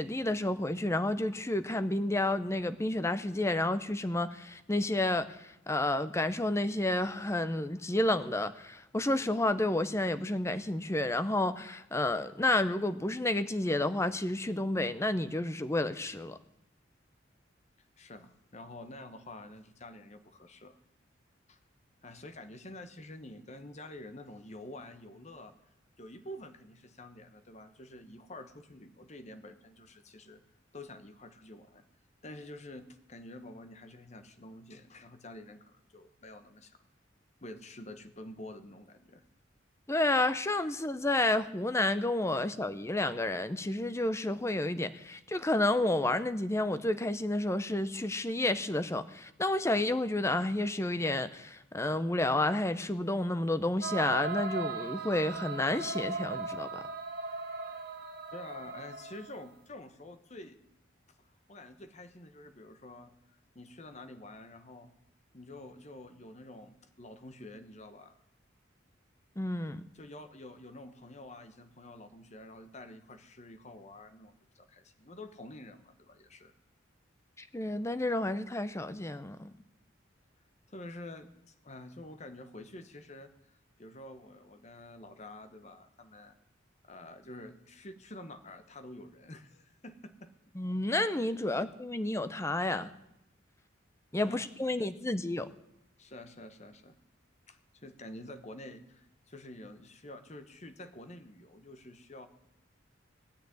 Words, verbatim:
雪地的时候回去，然后就去看冰雕，那个冰雪大世界，然后去什么那些呃感受那些很极冷的。我说实话，对我现在也不是很感兴趣。然后呃，那如果不是那个季节的话，其实去东北，那你就是是为了吃了。是，然后那样的话，那家里人又不合适。哎，所以感觉现在其实你跟家里人那种游玩游乐。有一部分肯定是相连的，对吧？就是一块儿出去旅游这一点本身就是其实都想一块儿出去玩，但是就是感觉宝宝你还是很想吃东西，然后家里人可能就没有那么想为了吃的去奔波的那种感觉。对啊，上次在湖南跟我小姨两个人，其实就是会有一点，就可能我玩那几天我最开心的时候是去吃夜市的时候，那我小姨就会觉得啊夜市有一点。嗯，无聊啊，他也吃不动那么多东西啊，那就会很难协调，你知道吧？对啊，哎，其实这种这种时候最，我感觉最开心的就是，比如说你去到哪里玩，然后你就就有那种老同学，你知道吧？嗯。就有有有那种朋友啊，以前朋友、老同学，然后就带着一块吃一块玩，那种比较开心，因为都是同龄人嘛，对吧？也是。是，但这种还是太少见了。特别是。哎、呃，就我感觉回去其实，比如说我我跟老扎对吧，他们，呃，就是去去到哪儿他都有人。嗯，那你主要是因为你有他呀，也不是因为你自己有。是啊是啊是啊是啊，就感觉在国内就是有需要，就是去在国内旅游就是需要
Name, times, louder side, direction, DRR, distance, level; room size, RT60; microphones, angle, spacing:
voice 1, 0.0-16.4 39.9-56.8 69.4-69.8 77.4-79.5 90.6-92.9 94.1-95.5, left 1 dB, 15° left, 12 dB, 0.6 m, -30 dB
voice 2, 18.0-20.8 21.5-21.6 22.0-25.5 26.0-30.4 30.7-31.8 32.2-36.8 37.4-39.2 58.3-60.6 61.2-63.1 63.5-64.9 65.3-68.2 69.9-76.5 80.7-86.4 86.8-90.3 91.5-91.6 94.3-94.7 96.0-97.0 97.5-102.3, left 1 dB, 35° left, 9 dB, 1.1 m, -48 dB
sound 1, 53.8-59.4, right 3 dB, 55° right, 1.8 m, -38 dB
17.0 x 6.7 x 9.6 m, 0.84 s
head